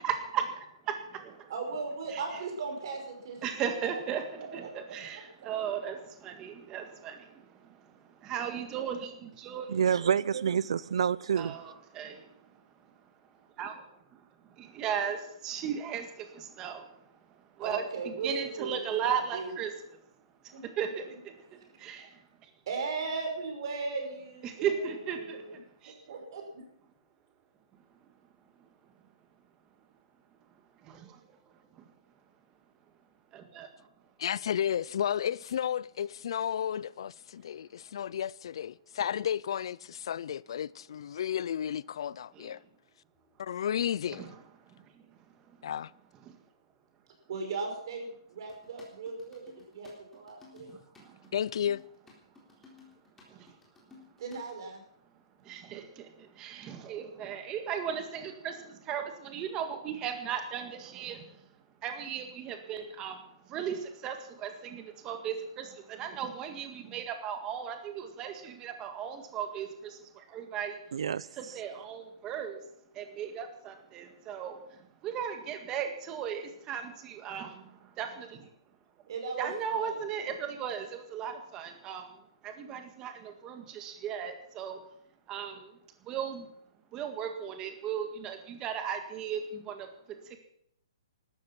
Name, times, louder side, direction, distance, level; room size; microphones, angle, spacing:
voice 1, 0.0-1.5 2.1-2.4 3.4-7.3 8.2-9.7 11.3-12.2 13.6-13.8 14.6-16.9 17.6-19.7 20.6-21.3 21.8-22.1 24.4-25.4 25.8-25.9 30.9-31.2 33.3-33.7 42.3-42.5 44.1-44.4 46.2-46.3 50.7-50.8 55.4-61.2 61.8-63.2 63.5-70.8 71.4-72.6 72.9-74.6 75.0-77.6 78.0-78.5 79.4-82.1 82.4-84.8 85.3-85.7 86.1-86.5 86.9-89.9, right 8 dB, 20° right, 1.8 m, -36 dB
voice 2, 1.5-4.0 4.6-5.0 17.6-19.5 20.5-20.6 22.0-22.1 22.7-24.8 25.2-25.6 25.9-26.6 47.3-50.7 54.2-54.8 79.1-79.9, right 4 dB, 50° right, 5.5 m, -37 dB
voice 3, 9.7-11.5 70.9-71.3, right 7 dB, 75° right, 0.6 m, -27 dB
voice 4, 34.2-42.6 43.4-44.3 45.6-45.9 51.3-51.8, left 9 dB, 60° left, 0.5 m, -32 dB
sound 1, 43.1-43.5 48.5-54.6, left 4 dB, 10° left, 3.6 m, -57 dB
16.0 x 13.0 x 6.0 m
hypercardioid pair, 165°, 3 cm